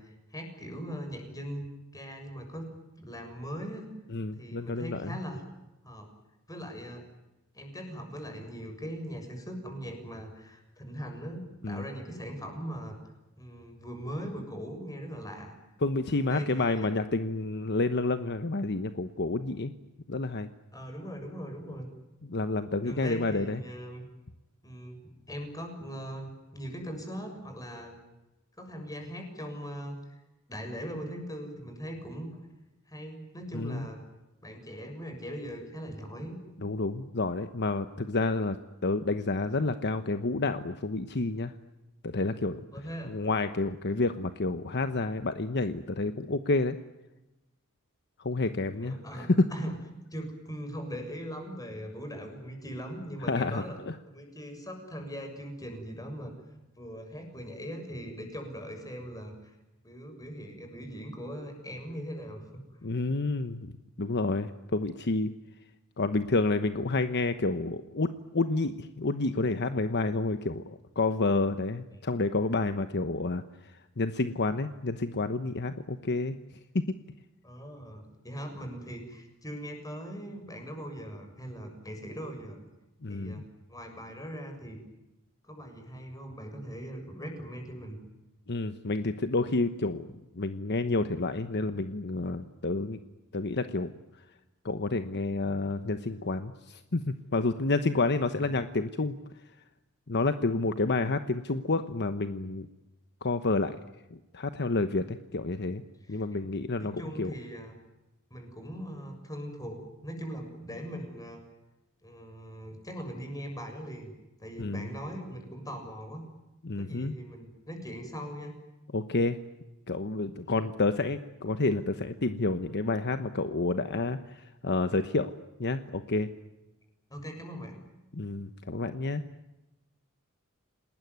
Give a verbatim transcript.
hát, kiểu, ơ, nhạc dân ca nhưng mà có làm mới á, Ừm, thì dân ca mình đương thấy đại. khá là hợp. Với lại, ờ, em kết hợp với lại nhiều cái nhà sản xuất âm nhạc mà thịnh hành á, tạo ra Ừm. những cái sản phẩm mà, ừm, vừa mới vừa cũ, nghe rất là lạ. Phương Mỹ Chi mà hát Đây cái thì bài mà "Nhạc tình lên lâng lâng" là cái bài gì nhỉ? Của của Uất Nhĩ ấy, rất là hay. Ờ, đúng rồi, đúng rồi, đúng rồi. Làm làm tớ nghĩ Gần ngay đến đây bài đấy đấy. thì, ờ, ừm, em có, ờ, nhiều cái concert hoặc là có tham gia hát trong, ơ, đại lễ ba mươi tháng tư thì mình thấy cũng hay. Nói chung Ừm. là bạn trẻ mấy bạn trẻ bây giờ khá là giỏi. Đúng, đúng, giỏi đấy. Mà thực ra là tớ đánh giá rất là cao cái vũ đạo của Phương Mỹ Chi nhá. Tớ thấy là, kiểu, Ủa, thế à? ngoài, kiểu, cái việc mà, kiểu, hát ra ấy, bạn ấy nhảy tớ thấy cũng ô kê đấy. Không hề kém nhá. Ờ, chưa ưm, không để ý lắm về vũ đạo của Phương Mỹ Chi lắm, nhưng mà nghe nói là Phương Mỹ Chi sắp tham gia chương trình gì đó mà vừa hát vừa nhảy á, thì để trông đợi xem là biểu biểu hiện à, biểu diễn của em như thế nào. Ừm, đúng rồi, Phương Mỹ Chi. Còn bình thường là mình cũng hay nghe, kiểu, Út Út Nhị, Út Nhị có thể hát mấy bài xong rồi, kiểu, cover đấy, trong đấy có cái bài mà, kiểu, à, "Nhân sinh quán" ấy, "Nhân sinh quán" Út Nhị hát cũng ô kê. Ờ, vậy hả? Mình thì chưa nghe tới bạn đó bao giờ, hay là nghệ sĩ đó bao giờ. Thì, à, Ừm. ngoài bài đó ra thì có bài gì hay nữa hông? Bạn có thể, ơ, recommend cho mình. Ừm, mình thì th đôi khi, kiểu, mình nghe nhiều thể loại ấy, nên là mình, ờ, tớ nghĩ tớ nghĩ là, kiểu, cậu có thể nghe, ơ, "Nhân sinh quán." Mặc dù "Nhân sinh quán" thì nó sẽ là nhạc tiếng Trung, nó là từ một cái bài hát tiếng Trung Quốc mà mình cover lại, hát theo lời Việt ấy, kiểu như thế. Nhưng mà mình nghĩ là nó Tiếng cũng, Trung kiểu thì, à, mình cũng, ơ, thân thuộc. Nói chung là để mình, ờ, ừm, chắc là mình đi nghe bài đó liền, tại vì bạn Ừm. nói mình cũng tò mò quá. Có Ừm gì hứm. thì mình nói chuyện sau nha. Ô kê. Cậu v còn tớ sẽ có thể là tớ sẽ tìm hiểu những cái bài hát mà cậu đã, ờ, giới thiệu nhá. Ô kê. Ô kê, cảm ơn bạn. Ừm, cảm ơn bạn nhé.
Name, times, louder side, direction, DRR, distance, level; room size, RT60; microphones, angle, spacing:
voice 1, 0.0-1.7 1.9-2.7 3.0-3.9 4.3-5.4 5.8-6.1 6.5-7.1 7.5-13.0 13.4-15.5 16.0-16.9 20.7-21.9 22.8-24.0 24.6-25.0 25.3-27.9 28.6-30.2 30.5-32.3 32.9-34.0 34.4-36.4 42.7-43.2 48.4-49.7 50.1-53.8 54.1-56.3 56.8-59.5 59.8-62.5 71.9-72.0 77.4-82.6 83.1-83.4 83.7-84.8 85.4-88.0 98.2-98.6 106.0-106.2 106.8-107.7 108.3-111.4 112.0-114.1 114.4-116.2 116.8-118.5 120.4-120.7 127.1-127.8, equal, 15° left, 5 dB, 6.9 m, -40 dB
voice 2, 4.1-5.2 11.6-11.8 15.8-19.7 20.1-20.5 22.2-23.6 33.5-33.9 36.6-38.6 38.8-41.5 42.0-42.6 43.0-46.8 48.2-49.5 53.2-53.9 62.8-63.7 64.0-65.3 66.0-76.4 76.7-77.0 83.0-83.4 88.5-93.0 93.3-93.9 94.6-99.2 100.1-102.7 103.2-103.8 104.1-105.8 106.1-107.3 114.6-114.9 116.6-117.1 118.9-119.4 119.9-125.3 125.6-126.3 128.1-129.2, left 3 dB, 50° left, 10 dB, 1.1 m, -29 dB
28.5 x 20.0 x 9.6 m, 0.99 s
head